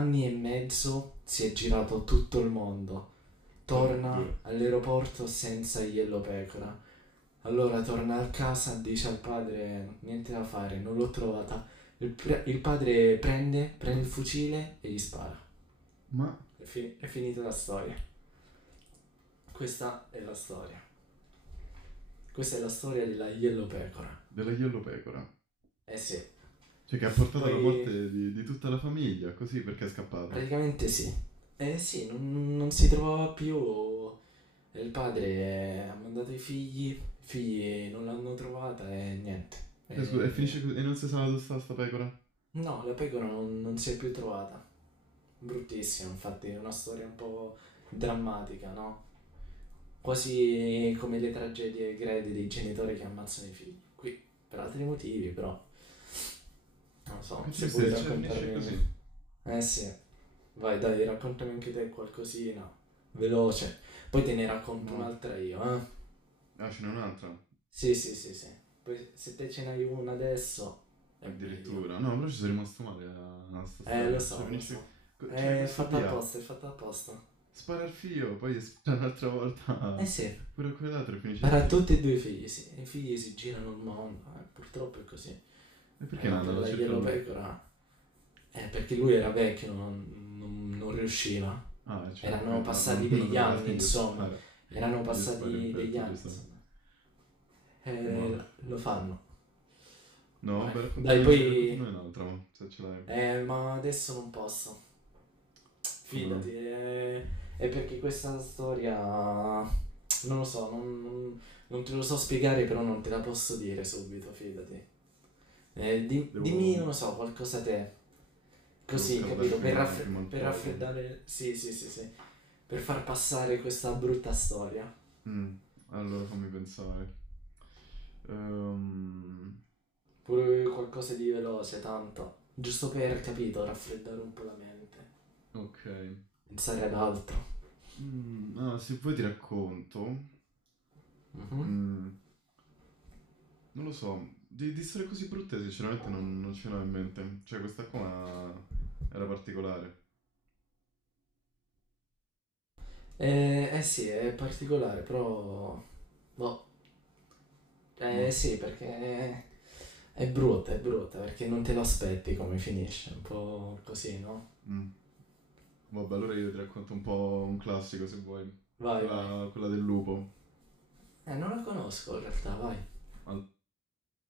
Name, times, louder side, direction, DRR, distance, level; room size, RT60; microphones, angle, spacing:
voice 1, 0.0-3.0 3.7-7.0 7.4-15.4 16.7-18.0 19.5-20.8 22.3-24.2 25.9-26.3 27.4-27.9 30.3-31.2 31.6-34.2 34.7-39.6 39.9-40.5 42.5-44.6 45.4-49.0 50.0-54.2 54.5-56.3 57.1-58.7 59.5-59.9 60.6-62.7 63.1-65.9 67.7-68.5 68.9-70.7 71.2-71.8 73.9-74.8 75.3-76.2 76.6-77.2 80.0-80.3 81.4-85.4 86.2-87.5 88.5-91.6 92.2-94.3 94.7-96.2 97.8-99.2 99.8-100.0 100.5-101.8 103.1-104.8 105.8-109.8 110.1-114.8 115.8-117.9 118.9-120.0 120.3-122.3 122.7-124.9 130.3-132.3 132.6-135.0 136.5-137.5 137.8-138.0 141.3-141.7 146.0-146.1 147.9-148.0 153.2-155.8 156.4-156.6 158.0-164.4 168.8-169.3 171.3-172.8, right 1 dB, 25° right, 1 dB, 0.6 m, -32 dB
voice 2, 3.7-4.3 16.1-16.3 24.3-25.2 26.9-30.4 40.0-42.1 57.4-58.8 64.8-65.1 66.6-67.4 71.2-74.8 75.2-76.1 77.7-80.1 80.6-81.7 86.0-87.2 91.9-94.4 94.7-94.8 95.1-96.4 98.1-98.4 100.4-103.0 106.1-106.5 116.3-116.9 118.9-120.8 125.3-125.5 125.9-127.1 127.8-129.6 135.5-136.2 137.9-140.3 141.6-142.1 143.7-148.6 149.1-149.9 158.1-158.3 164.6-164.9 165.9-168.5 169.0-170.3 173.3-173.4, right 4 dB, 70° right, 2 dB, 0.4 m, -35 dB
2.5 x 2.3 x 2.5 m, 0.33 s
head